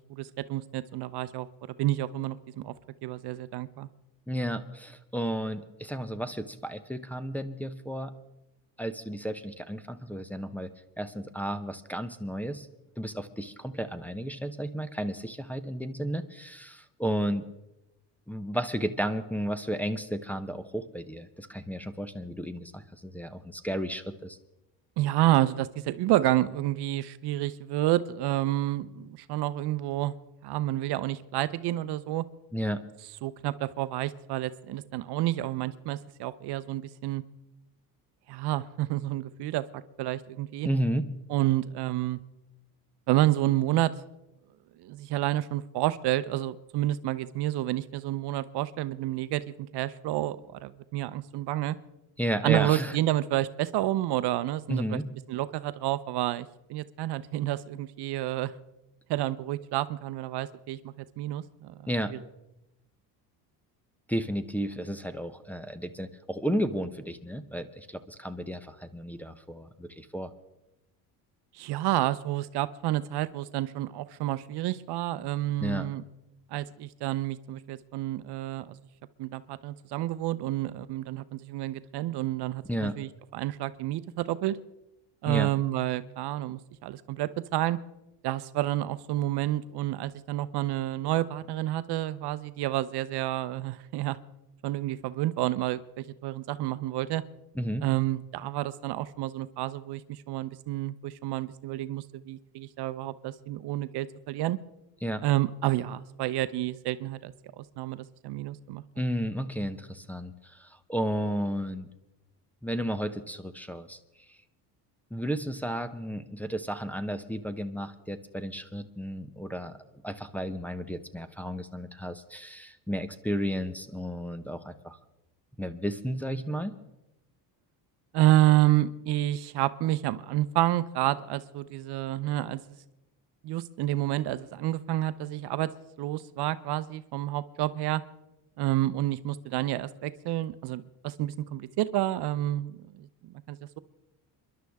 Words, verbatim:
gutes Rettungsnetz und da war ich auch oder bin ich auch immer noch diesem Auftraggeber sehr, sehr dankbar. Ja, und ich sage mal so, was für Zweifel kamen denn dir vor, als du die Selbstständigkeit angefangen hast? Weil das ist ja noch mal erstens A, was ganz Neues. Du bist auf dich komplett alleine gestellt, sage ich mal, keine Sicherheit in dem Sinne. Und was für Gedanken, was für Ängste kamen da auch hoch bei dir? Das kann ich mir ja schon vorstellen, wie du eben gesagt hast, dass es ja auch 'n scary Schritt ist. Ja, also, dass dieser Übergang irgendwie schwierig wird, ähm, schon auch irgendwo ja, man will ja auch nicht pleitegehen oder so. Ja. So knapp davor war ich zwar letzten Endes dann auch nicht, aber manchmal ist es ja auch eher so 'n bisschen, ja, so 'n gefühlter Fakt vielleicht irgendwie. Mhm. Und, ähm, wenn man so 'n Monat sich alleine schon vorstellt also, zumindest mal geht's mir so, wenn ich mir so 'n Monat vorstelle mit 'nem negativen Cashflow, oh, da wird mir Angst und Bange. Ja, Andere ja. Leute gehen damit vielleicht besser um oder, ne, sind da vielleicht 'n Mhm. bisschen lockerer drauf, aber ich bin jetzt keiner, den das irgendwie, äh der dann beruhigt schlafen kann, wenn er weiß: „Okay, ich mache jetzt Minus“, äh, Ja. schwierig. Definitiv. Es ist halt auch, äh, in dem Sinne auch ungewohnt für dich, ne? Weil ich glaube, das kam bei dir einfach halt noch nie davor wirklich vor. Ja, also, es gab zwar 'ne Zeit, wo es dann schon auch schon mal schwierig war, Ja. ähm, als ich dann mich zum Beispiel jetzt von, äh also, ich habe mit 'ner Partnerin zusammen gewohnt und, ähm, dann hat man sich irgendwann getrennt und dann hat sich Ja. natürlich auf einen Schlag die Miete verdoppelt, Ja. ähm, weil klar, da musste ich alles komplett bezahlen. Das war dann auch so 'n Moment und als ich dann noch mal 'ne neue Partnerin hatte quasi, die aber sehr, sehr, äh, ja, schon irgendwie verwöhnt war und immer irgendwelche teuren Sachen machen wollte, Mhm. ähm, da war das dann auch schon mal so 'ne Phase, wo ich mich schon mal 'n bisschen wo ich schon mal 'n bisschen überlegen musste: „Wie kriege ich da überhaupt das hin, ohne Geld zu verlieren?“ Ja. Ähm, aber ja, es war eher die Seltenheit als die Ausnahme, dass ich da Minus gemacht habe. Mhm, okay, interessant. Und wenn du mal heute zurückschaust würdest du sagen, du hättest Sachen anders lieber gemacht jetzt bei den Schritten oder einfach, weil allgemein, weil du jetzt mehr Erfahrung gesammelt hast, mehr Experience und auch einfach mehr Wissen, sage ich mal? Ähm, ich habe mich am Anfang, grad als so diese ne, als es just in dem Moment, als es angefangen hat, dass ich arbeitslos war quasi vom Hauptjob her, ähm, und ich musste dann ja erst wechseln also, was 'n bisschen kompliziert war, ähm, man kann sich das so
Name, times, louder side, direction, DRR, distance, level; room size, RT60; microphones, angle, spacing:
voice 1, 0.1-1.5 1.8-2.7 3.0-3.9 25.0-30.1 30.4-32.2 33.2-37.2 38.3-40.7 41.3-42.2 43.1-43.9 44.8-51.8 52.4-55.0 55.3-58.5 59.1-61.9 71.5-76.0 76.5-78.8 79.2-84.6 85.2-87.8 88.2-94.2 94.6-97.2 97.8-100.0 100.3-104.6 105.2-108.8 128.1-132.6 133.4-135.7 136.0-138.0 138.6-143.8, right 15 dB, 60° right, 14 dB, 0.7 m, -29 dB
voice 2, 4.3-8.1 8.8-10.7 11.0-12.7 13.0-17.4 18.3-24.4 32.5-32.8 40.6-41.1 52.2-53.0 54.7-55.1 61.9-62.1 64.1-70.3 75.6-75.9 82.7-83.0 85.2-85.5 97.5-97.9 105.0-105.2 109.0-111.9 112.6-114.0 115.1-119.8 120.0-125.0 125.6-126.8, equal, 5° left, 6 dB, 0.8 m, -33 dB
27.5 x 11.5 x 3.5 m, 0.94 s
cardioid pair, 100°, 44 cm